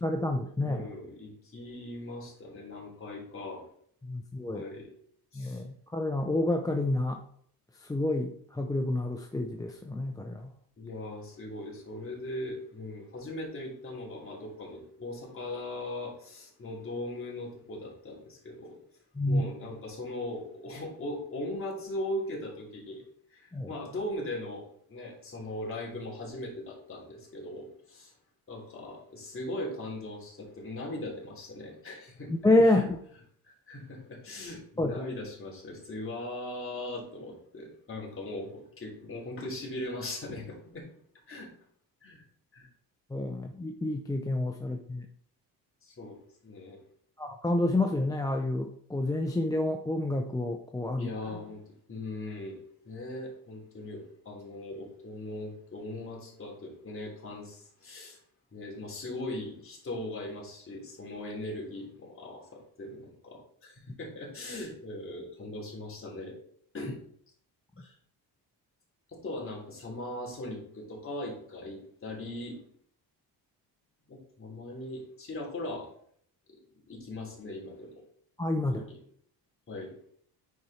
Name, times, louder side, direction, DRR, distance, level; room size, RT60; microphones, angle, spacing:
voice 1, 0.0-0.8 4.0-4.6 5.4-7.2 7.9-10.5 19.2-19.5 23.5-23.7 32.3-33.0 34.8-35.0 43.1-45.1 47.2-51.1 78.4-78.8, left 2 dB, 10° left, 3 dB, 0.6 m, -28 dB
voice 2, 0.6-3.6 4.4-4.9 5.3-5.6 10.8-18.8 19.2-23.0 23.3-28.1 28.5-32.3 32.6-32.8 33.4-40.9 41.3-41.5 42.0-42.2 42.5-42.7 45.8-46.8 51.0-51.6 51.9-52.6 52.8-58.2 58.5-66.3 66.7-67.0 67.8-67.9 69.1-72.6 74.1-75.9 76.5-76.6 76.9-77.9 78.6-79.0 79.7-79.9, left 1 dB, 30° left, -2 dB, 3.3 m, -39 dB
9.4 x 4.6 x 4.4 m, 0.62 s
cardioid pair, 120°, 40 cm